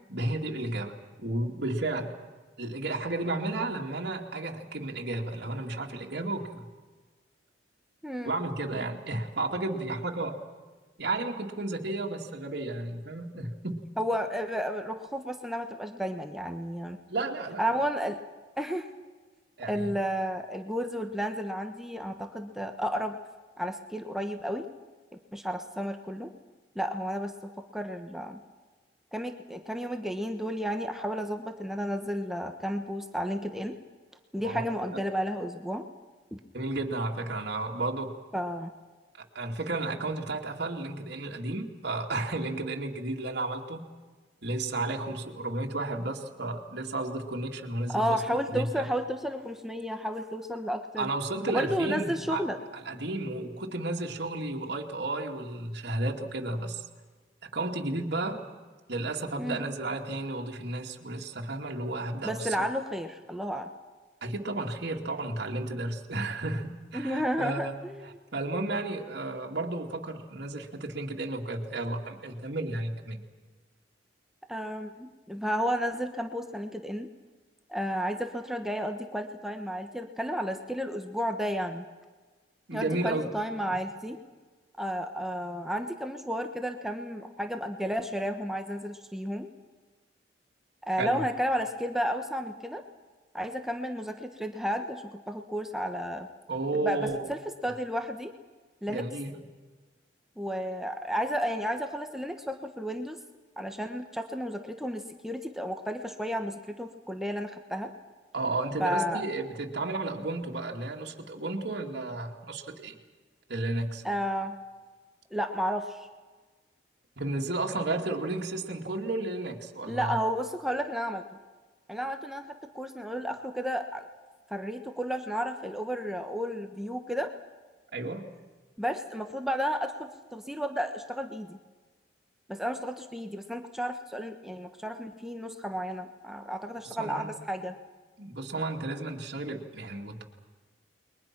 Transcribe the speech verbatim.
ده هي دي بالاجابه. وبالفعل الإجابة الحاجه دي بعملها لما انا اجي اتاكد من اجابه، لو انا مش عارف الاجابه وكده مم. بعمل كده يعني. فاعتقد دي حركه يعني ممكن تكون ذكيه بس غبيه يعني، فاهم؟ هو ال- الخوف بس انها ما تبقاش دايما يعني. لا لا انا لا عموما ال- ال- يعني. الجولز والبلانز اللي عندي اعتقد اقرب على سكيل قريب قوي، مش على السمر كله. لا هو انا بس بفكر ال- كام كام يوم الجايين دول يعني احاول اظبط ان انا انزل كام بوست على لينكد ان. دي حاجه اه مؤجله بقى لها اسبوع. جميل جدا على فكره. انا برضه ف الفكره ان الاكونت بتاعي اتقفل لينكد ان القديم، فلينكد ان الجديد اللي انا عملته لسه عليه خمسمية أربعمية واحد بس، فلسه عايز اضيف كونكشن وانزل اه بوست حاول جديد توصل حاول بقى. توصل ل خمسمية، حاول توصل لاكتر. انا وصلت ل وبرضه نزل ألفين ع- شغلك. على القديم، وكنت منزل شغلي والاي تو اي والشهادات وكده، بس اكونت جديد بقى للاسف هبدا انزل مم. عليه تاني واضيف الناس، ولسه فاهمه اللي هو هبدا من بس الصفر. لعله خير، الله اعلم. اكيد طبعا خير، طبعا اتعلمت درس. آه، فالمهم يعني آه، برضو بفكر انزل في حته لينكد ان وكده. يلا نكمل يعني كمل. أم، فهو نزل كام بوست على لينكد ان. آه عايزه الفتره الجايه اقضي كواليتي تايم مع عيلتي. انا بتكلم على سكيل الاسبوع ده يعني. اقضي جميل قوي. كواليتي تايم مع عيلتي. آه آه عندي كام مشوار كده، لكام حاجه مأجلاه شراهم، عايزه انزل اشتريهم. آه لو حلو. هنتكلم على سكيل بقى اوسع من كده، عايزه اكمل مذاكره ريد هاد عشان كنت باخد كورس على ب- بس سيلف ستادي اوه لوحدي، لينكس. جميل. وعايزه يعني عايزه اخلص اللينكس وادخل في الويندوز، علشان اكتشفت ان مذاكرتهم للسكيورتي بتبقى مختلفه شويه عن مذاكرتهم في الكليه اللي انا خدتها. اه اه انت ف درستي بتتعامل على اوبونتو بقى، اللي هي نسخه اوبونتو ولا نسخه ايه للينكس؟ آه لا معرفش. انت منزله اصلا غيرت الاوبريتنج سيستم كله للينكس لا ولا؟ هو بص هقول لك اللي انا عملته. اللي انا عملته ان انا خدت الكورس من اوله لاخره كده، فريته كله عشان اعرف الاوفر اول فيو كده. ايوه. بس المفروض بعدها ادخل في التفاصيل وابدا اشتغل بايدي. بس انا ما اشتغلتش بايدي، بس انا ما كنتش اعرف السؤال يعني، ما كنتش اعرف ان في نسخه معينه. اعتقد بص اشتغل هو على احدث حاجه. بص هو انت لازم تشتغلي يعني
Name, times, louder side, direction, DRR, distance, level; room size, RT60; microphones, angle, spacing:
voice 1, 0.1-2.1 2.6-6.7 8.2-10.4 11.0-13.8 17.1-17.6 19.6-19.9 34.4-34.6 36.5-38.2 39.2-43.9 44.4-48.2 48.5-48.9 51.0-52.5 52.7-56.8 57.4-58.4 58.9-62.6 64.2-73.2 82.7-83.3 91.0-91.2 96.5-97.3 98.9-99.4 108.3-113.0 113.5-114.0 117.2-120.2 127.9-128.3 136.8-137.3 138.2-140.2, right 2 dB, 65° right, 0 dB, 2.4 m, -33 dB
voice 2, 8.0-8.3 14.0-17.0 17.6-18.2 18.6-18.9 19.7-23.2 23.6-24.7 25.3-26.3 26.7-28.4 29.1-33.8 34.3-35.9 36.3-36.4 38.3-38.7 47.9-51.1 51.5-52.6 59.4-59.7 62.2-63.7 66.9-67.7 68.1-68.2 74.5-77.1 77.7-81.8 82.7-84.2 84.8-89.5 90.8-92.8 93.3-96.3 96.8-97.0 97.3-97.4 97.6-98.3 98.8-99.0 100.4-103.2 103.6-107.9 108.8-109.2 114.0-114.6 115.3-116.1 119.9-121.2 121.9-122.4 122.7-124.0 124.5-127.3 128.8-131.6 132.5-137.7, equal, ahead, 5 dB, 1.2 m, -32 dB
29.5 x 22.0 x 6.1 m, 1.3 s
head